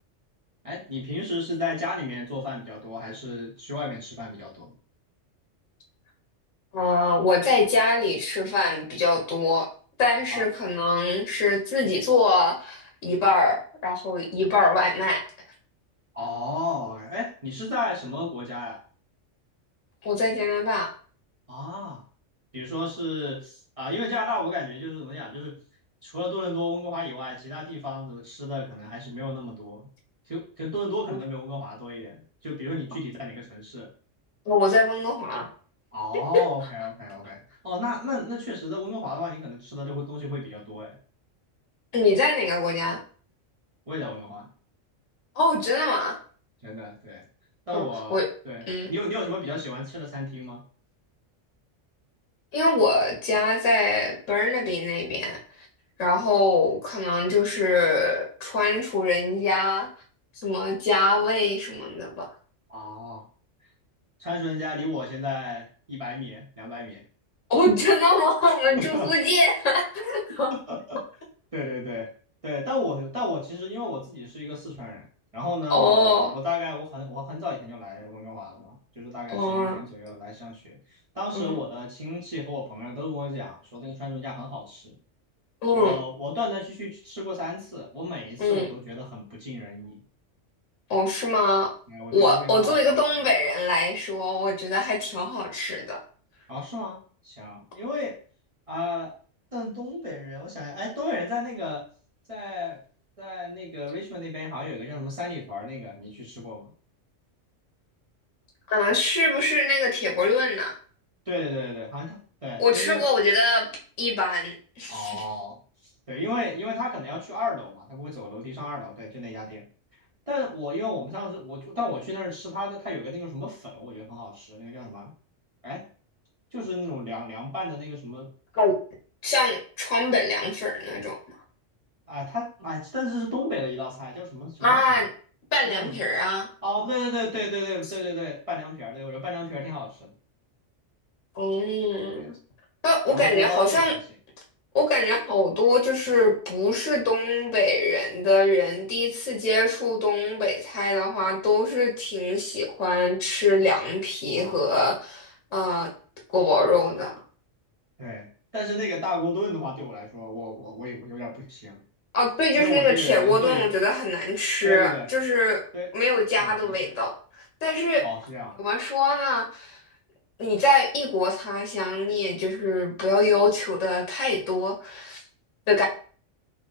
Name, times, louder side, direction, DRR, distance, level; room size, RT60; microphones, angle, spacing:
voice 1, 0.6-4.7 10.3-10.5 16.1-18.8 21.5-22.0 22.5-25.5 26.0-29.9 30.3-33.9 35.9-41.0 43.9-44.5 46.6-47.2 47.7-50.6 62.7-63.3 64.2-67.1 68.4-69.1 70.7-71.0 71.5-72.1 72.4-75.0 75.3-85.0 85.7-90.0 91.9-92.8 96.5-98.2 98.7-99.1 99.5-101.8 102.3-102.8 103.2-106.7 111.3-113.0 114.9-119.6 120.3-125.1 125.6-125.8 126.5-128.3 132.1-134.8 135.6-136.0 136.6-140.1 142.2-142.3 143.1-144.0 154.3-154.6 158.0-158.3 158.5-161.8 162.5-163.7 164.6-165.1 165.7-165.9 166.4-166.8 168.0-168.6, left 2 dB, 35° right, -3 dB, 0.7 m, -33 dB
voice 2, 6.7-9.7 10.0-15.2 20.0-20.9 31.1-31.2 34.5-35.5 41.9-43.0 45.4-46.2 47.7-48.2 48.7-48.9 52.5-55.4 56.0-59.9 60.4-62.3 67.5-70.5 75.7-76.3 79.3-79.8 81.3-81.6 85.6-86.0 88.4-88.7 90.9-91.7 92.1-96.0 108.7-110.7 112.6-113.7 114.0-115.2 128.5-128.7 129.2-131.1 134.6-135.1 135.5-136.5 141.3-142.3 142.8-143.9 144.7-155.9 156.3-157.1 162.1-165.6 165.9-167.1 167.6-168.0 168.6-169.8 170.4-175.2 175.7-175.9, left 3 dB, 80° left, 1 dB, 1.2 m, -23 dB
3.5 x 2.0 x 3.8 m, 0.42 s
omnidirectional pair, 1.3 m